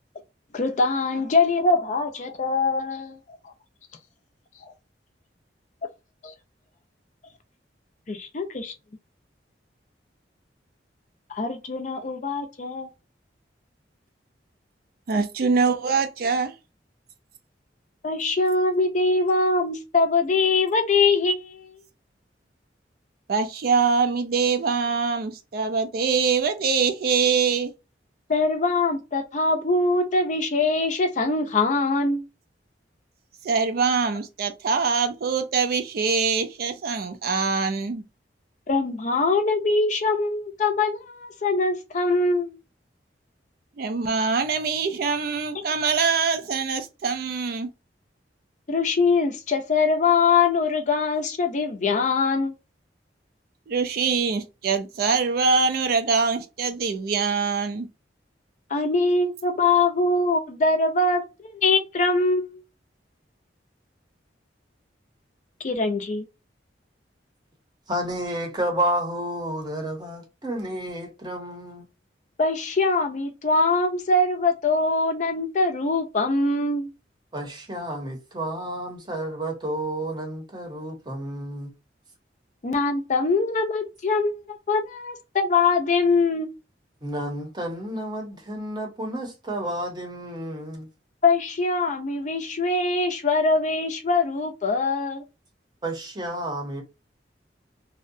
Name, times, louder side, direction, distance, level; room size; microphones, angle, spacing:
voice 1, 0.5-3.2 3.4-3.5 4.6-4.7 8.1-8.7 11.3-12.9 18.0-21.7 28.3-32.2 38.7-42.6 48.7-52.5 58.7-62.6 65.6-66.2 72.4-76.9 82.6-86.5 91.2-95.2, left 3 dB, 40° left, 0.4 m, -23 dB
voice 2, 15.1-16.5 23.3-27.7 33.4-38.0 43.8-47.7 53.7-57.9, right 5 dB, 55° right, 0.3 m, -24 dB
voice 3, 67.9-71.9 77.3-81.7 87.0-90.9 95.8-96.8, right 1 dB, 25° right, 0.7 m, -31 dB
2.6 x 2.1 x 2.5 m
head